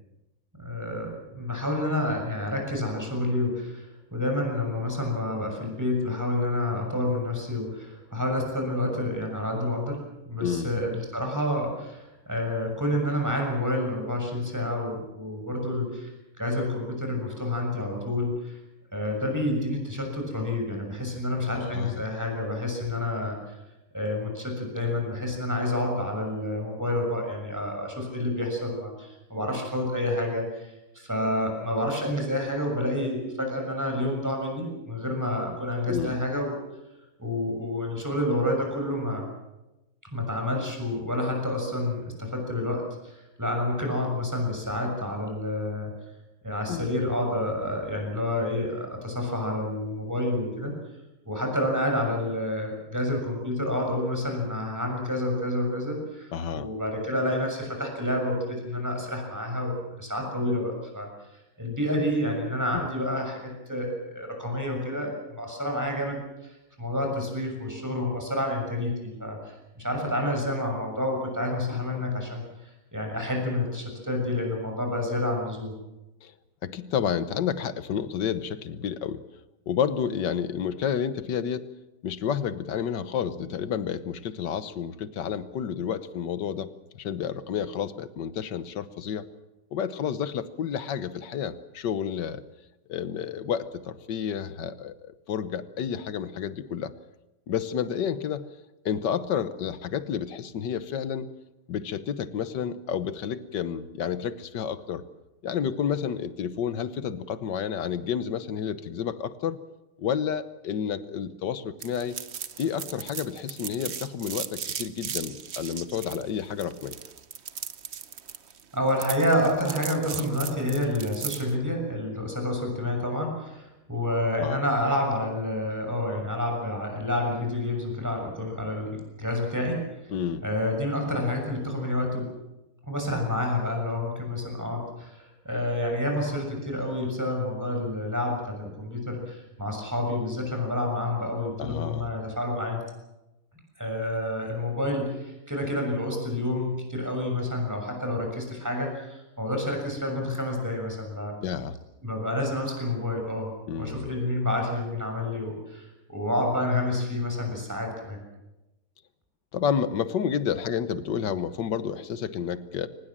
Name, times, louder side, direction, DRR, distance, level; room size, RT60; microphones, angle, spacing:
voice 1, 0.6-16.1 16.4-18.5 18.9-23.4 23.9-36.6 37.2-39.3 40.1-45.9 46.4-50.7 51.2-61.1 61.6-75.7 118.7-129.8 130.4-132.3 132.9-142.8 143.8-151.3 152.0-158.2, left 1 dB, 10° right, 2 dB, 6.7 m, -29 dB
voice 2, 10.4-10.7 21.5-22.0 35.9-36.2 46.7-46.9 56.3-56.7 62.7-62.9 71.7-71.8 76.2-76.3 76.6-79.2 79.7-81.6 82.0-89.3 89.7-92.4 92.9-96.9 97.5-98.4 98.8-101.3 101.7-105.0 105.4-109.6 110.0-112.1 112.6-117.0 124.4-124.6 130.1-130.4 141.6-142.1 151.4-151.8 153.7-154.1 159.5-162.9, left 8 dB, 60° left, 13 dB, 1.6 m, -30 dB
sound 1, 111.8-121.5, right 7 dB, 50° right, 0.8 m, -37 dB
24.0 x 20.0 x 7.4 m, 0.98 s
omnidirectional pair, 2.3 m